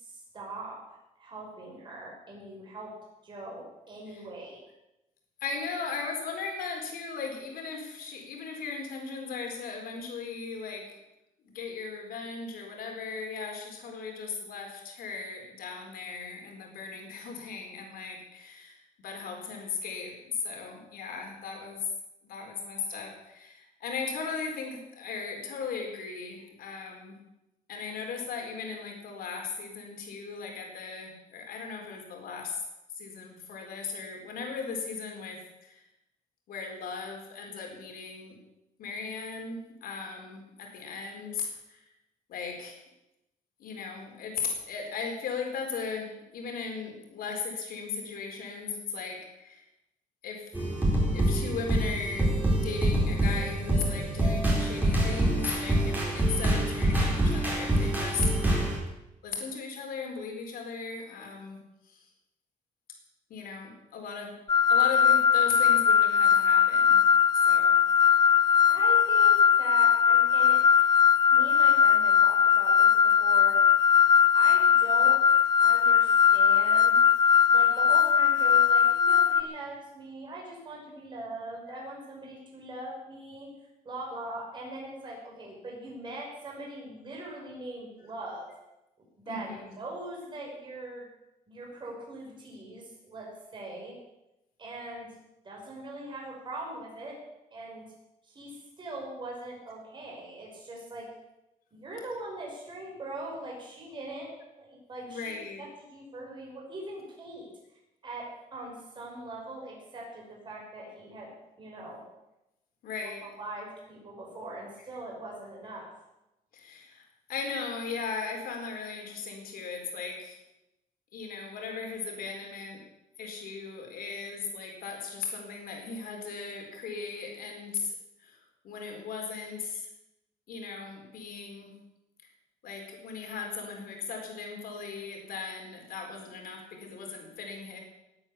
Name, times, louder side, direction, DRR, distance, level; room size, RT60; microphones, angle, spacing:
voice 1, 0.0-2.9 3.2-4.6 68.7-70.9 71.3-73.7 74.3-75.2 75.6-77.0 77.5-83.5 83.8-88.5 89.3-91.1 91.5-94.0 94.6-95.1 95.4-97.2 97.5-97.8 98.2-101.1 101.7-104.3 104.6-107.5 108.0-112.0 113.2-115.9, right 2 dB, 30° right, -2 dB, 5.7 m, -41 dB
voice 2, 5.4-10.9 11.4-18.8 19.0-21.9 22.2-27.2 27.7-32.6 33.0-35.8 36.5-38.4 38.8-41.8 42.3-42.8 43.6-49.6 50.2-50.5 51.1-58.7 59.2-62.1 63.3-64.3 64.7-67.0 67.3-67.8 89.2-89.8 105.0-105.6 112.8-113.3 116.5-120.4 121.1-122.8 123.2-127.9 128.2-129.9 130.5-131.7 132.6-137.8, left 5 dB, 80° left, 2 dB, 4.4 m, -37 dB
sound 1, 50.5-58.8, right 1 dB, 10° right, 4.4 m, -26 dB
sound 2, 64.5-79.4, left 8 dB, 30° left, 0.8 m, -20 dB
19.0 x 9.0 x 7.2 m, 0.90 s
cardioid pair, 160°, 15 cm